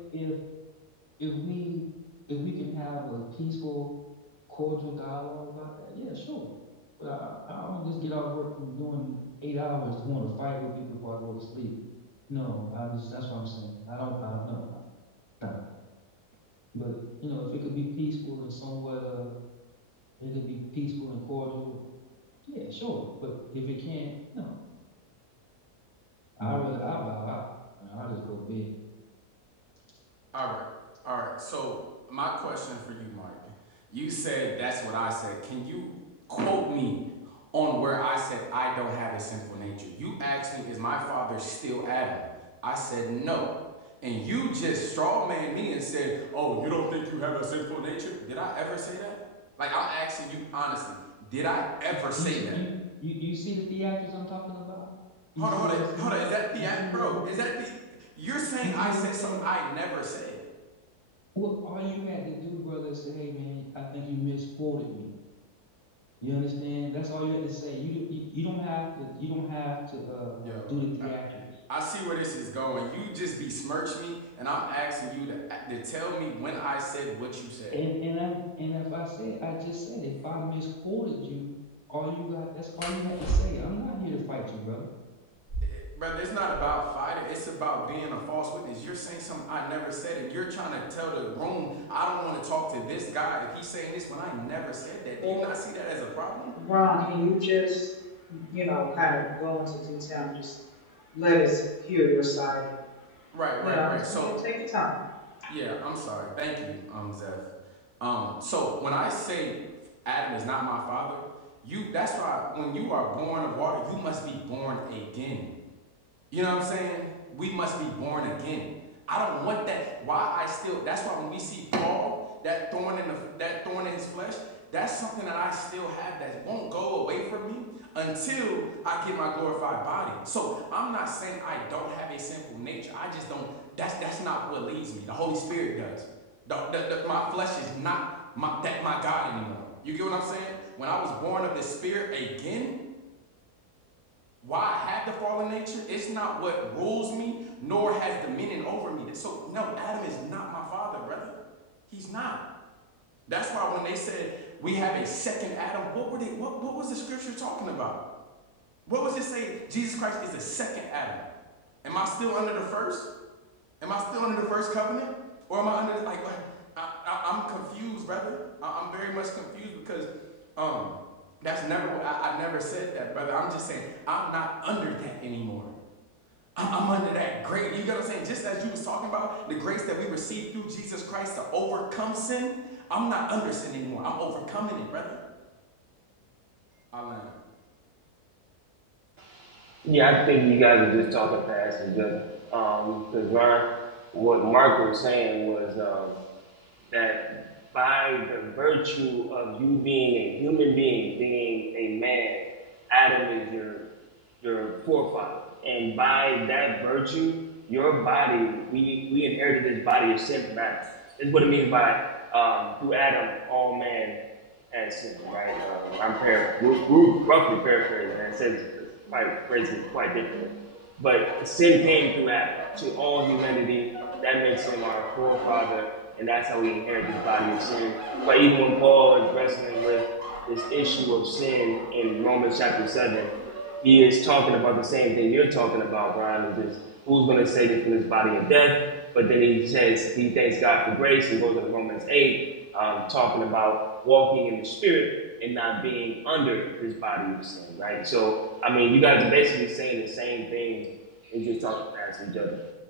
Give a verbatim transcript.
if if we if we can have a peaceful, cordial dialogue about that, yeah, sure. But I, I don't just get off work from doing eight hours going to fight with people before I go to sleep. No, I just, that's what I'm saying. I don't, I don't know. No. But, you know, if it could be peaceful and somewhat, uh, it could be peaceful and cordial, yeah, sure. But if it can't, no. I really, I, I, I, I just go big. All right, all right. So my question for you, Mike, you said that's what I said. Can you quote me on where I said I don't have a sinful nature? You asked me, is my father still Adam? I said no. And you just strawmanned me and said, oh, you don't think you have a sinful nature? Did I ever say that? Like, I'm asking you honestly, did I ever say you, that? You, you, you see the theatrics I'm talking about? You hold on, hold on, hold on. Is that theatrics, bro? Is that the, you're saying I said something I never said? Well, all you had to do, brother, is say, hey, man, I think you misquoted me. You understand? That's all you had to say. You you, you don't have to you don't have to uh, Yo, do the theatrics. I, I see where this is going. You just besmirch me, and I'm asking you to to tell me when I said what you said. And and I and if I said I just said if I misquoted you, all you got that's all you had to say. I'm not here to fight you, brother. Brother, it's not about fighting. It's about being a false witness. You're saying something I never said, and you're trying to tell the room, I don't want to talk to this guy if he's saying this when I never said that. Do you not see that as a problem? Ron, can you just, you know, kind of go into detail and just let us hear your side? Right, right, right. So take your time. Yeah, I'm sorry. Thank you, um, Zeph. Um, so when I say Adam is not my father, you that's why when you are born of water, you must be born again. You know what I'm saying? We must be born again. I don't want that. Why I still, that's why when we see Paul, that thorn in the that thorn in his flesh, that's something that I still have that won't go away from me until I get my glorified body. So I'm not saying I don't have a sinful nature. I just don't, that's that's not what leads me. The Holy Spirit does. The, the, the, my flesh is not my, that my God anymore. You get what I'm saying? When I was born of the Spirit again, why I have the fallen nature, it's not what rules me, nor has dominion over me. So, no, Adam is not my father, brother. He's not. That's why when they said we have a second Adam, what were they? What, what was the scripture talking about? What was it say? Jesus Christ is the second Adam. Am I still under the first? Am I still under the first covenant? Or am I under, the, like, I, I, I'm confused, brother. I, I'm very much confused because, um, That's never, I, I never said that, brother. I'm just saying, I'm not under that anymore. I'm, I'm under that grace. You get what I'm saying? Just as you was talking about, the grace that we received through Jesus Christ to overcome sin, I'm not under sin anymore. I'm overcoming it, brother. Amen. Yeah, I think you guys are just talking past each other. Um, because Ron, what Mark was saying was um, that by the virtue of you being a human being, being a man, Adam is your, your forefather. And by that virtue, your body, we, we inherited this body of sin from Adam. That's what it means by, um, through Adam, all man has sinned, right? Uh, I'm paraphrasing, roughly paraphrasing, and it says, quite phrasing quite differently. But sin came through Adam to all humanity. That makes him our forefather. And that's how we inherit this body of sin. But even when Paul is wrestling with this issue of sin in Romans chapter seven, he is talking about the same thing you're talking about, Brian, is this, who's going to save us from this body of death? But then he says he thanks God for grace and goes to Romans eight, um, talking about walking in the Spirit and not being under this body of sin, right? So, I mean, you guys are basically saying the same thing and just talking past each other.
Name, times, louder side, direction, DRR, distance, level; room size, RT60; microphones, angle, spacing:
voice 1, 1.2-1.8 2.3-3.9 4.5-6.5 7.0-9.1 9.4-11.7 12.3-14.8 15.4-15.6 16.7-17.0 17.2-19.4 20.2-21.8 22.5-24.5 26.4-27.4 27.8-28.7 52.2-52.7 53.0-54.9 55.3-56.2 56.6-57.4 58.6-59.5 61.3-65.1 66.2-71.6 77.7-81.5 81.9-84.9, left 1 dB, 20° left, -5 dB, 1.4 m, -33 dB
voice 2, 30.3-30.7 31.0-31.8 32.1-33.3 33.9-35.9 36.3-37.0 37.2-42.2 42.6-43.5 44.0-49.2 49.6-52.6 55.4-57.7 58.0-60.4 70.4-70.7 71.0-71.1 71.7-77.8 85.7-96.5 103.3-104.3 105.5-107.4 108.0-109.6 110.1-111.2 111.6-115.5 116.3-118.7 119.1-122.2 122.4-136.0 136.5-138.1 138.3-142.7 144.4-151.4 151.9-152.4 153.3-158.0 158.9-161.2 161.8-163.1 163.8-165.1 165.5-166.4 166.8-170.0 170.6-170.9 171.4-175.8 176.6-185.2 186.9-187.3, right 2 dB, 55° right, -1 dB, 1.2 m, -31 dB
sound 1, 80.1-80.3 82.7-83.9 85.3-87.0 87.3-87.4 87.6-88.2 88.8-91.3 92.4-92.7 93.1-93.5 93.9-94.6, right 3 dB, 50° left, 1.8 m, -34 dB
voice 3, 95.2-95.5 96.6-97.9 98.3-100.6 101.1-102.7 103.6-104.9 105.4-105.6, left 2 dB, 80° left, -3 dB, 1.8 m, -27 dB
voice 4, 189.3-193.6 194.1-196.2 196.9-197.4 197.7-202.4 202.9-203.8 204.4-207.3 207.7-210.8 211.2-212.0 212.3-214.2 214.7-218.9 219.1-220.5 221.0-223.9 224.2-225.9 226.2-228.0 228.3-230.0 230.5-233.3 233.8-236.8 237.1-238.8 239.1-242.3 242.7-243.7 244.0-245.1 245.4-248.3 248.6-250.9 251.2-252.6, right 3 dB, 85° right, 2 dB, 0.5 m, -23 dB
sound 2, 215.2-218.6 219.1-220.8 221.2-222.1 222.6-226.2 226.5-234.1, right 1 dB, 70° right, 1.9 m, -36 dB
8.6 x 4.3 x 3.2 m, 1.2 s
omnidirectional pair, 1.6 m